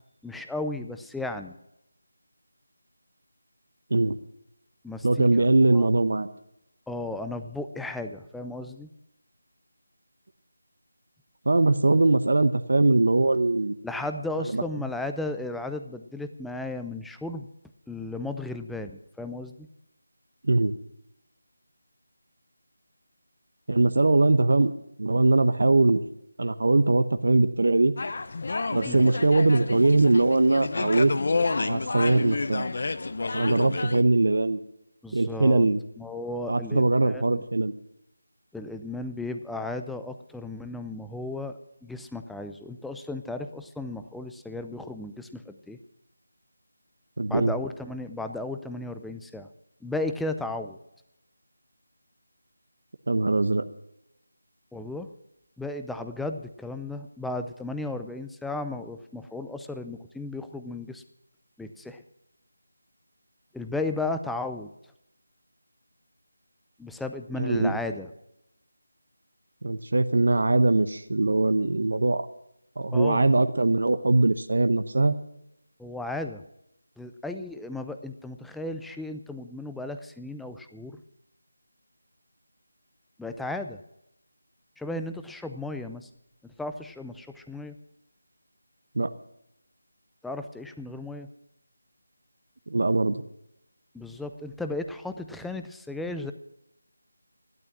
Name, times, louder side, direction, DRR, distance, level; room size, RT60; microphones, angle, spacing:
voice 1, 0.2-1.6 4.8-5.9 6.9-8.9 13.8-17.5 17.9-19.7 28.9-29.0 35.0-35.7 36.0-37.4 38.5-45.8 47.3-49.5 49.8-50.8 54.7-55.1 55.6-61.0 61.6-62.0 63.5-64.7 66.8-68.1 72.9-73.2 75.8-76.4 77.0-81.0 83.2-83.8 84.8-86.1 86.4-87.8 90.2-91.3 93.9-96.3, left 2 dB, ahead, 7 dB, 0.5 m, -35 dB
voice 2, 5.0-6.3 11.5-13.8 14.5-14.6 20.4-20.7 23.7-24.7 25.0-26.0 26.4-27.9 28.7-31.1 31.6-32.7 33.3-34.6 35.1-35.8 36.5-37.7 47.2-47.5 53.1-53.6 67.4-67.7 69.6-72.3 72.8-75.1 88.9-89.1 92.7-93.2, right 2 dB, 65° right, 11 dB, 1.0 m, -21 dB
sound 1, 28.0-34.0, left 3 dB, 45° left, 0.8 m, -30 dB
14.0 x 12.5 x 6.0 m, 0.81 s
figure-of-eight pair, 175°, 0 cm